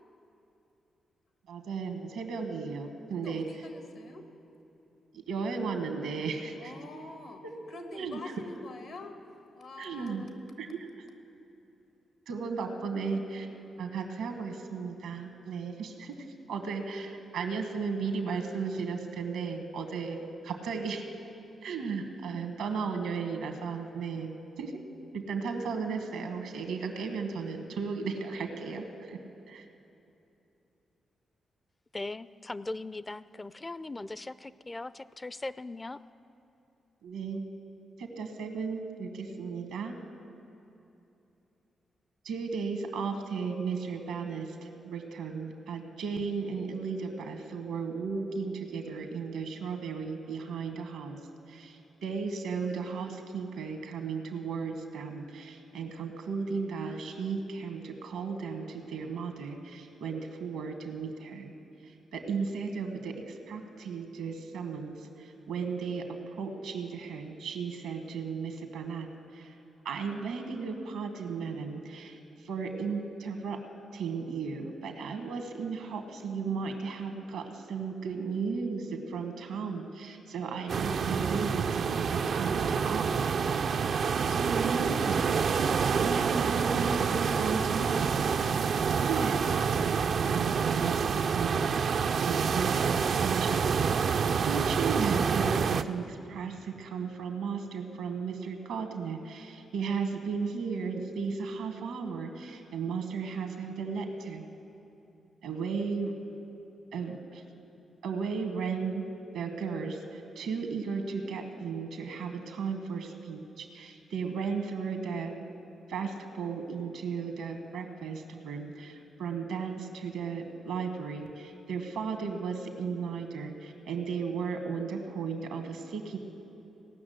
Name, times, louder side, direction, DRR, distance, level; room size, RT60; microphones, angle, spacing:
voice 1, 1.5-3.5 5.1-6.5 7.4-7.5 7.9-8.2 9.8-10.2 10.6-10.8 12.3-13.5 13.8-16.1 16.5-21.0 21.6-24.8 25.1-29.2 29.5-29.6 37.0-37.5 38.0-40.0 42.2-51.2 51.5-61.5 61.8-69.5 69.8-72.2 72.4-73.6 73.9-83.2 84.1-85.4 86.0-88.1 89.0-93.8 94.4-104.4 105.4-106.1 106.9-107.4 108.0-109.0 109.3-115.3 115.9-126.2, right 5 dB, 85° right, 6 dB, 1.2 m, -35 dB
voice 2, 3.1-4.3 6.6-9.2 9.6-10.3, left 2 dB, 75° left, 5 dB, 1.4 m, -46 dB
voice 3, 31.9-36.0, left 2 dB, 30° left, 16 dB, 0.4 m, -39 dB
sound 1, 80.7-95.8, right 6 dB, 65° right, 0.4 m, -27 dB
18.0 x 6.2 x 7.8 m, 2.8 s
supercardioid pair, 45°, 0 cm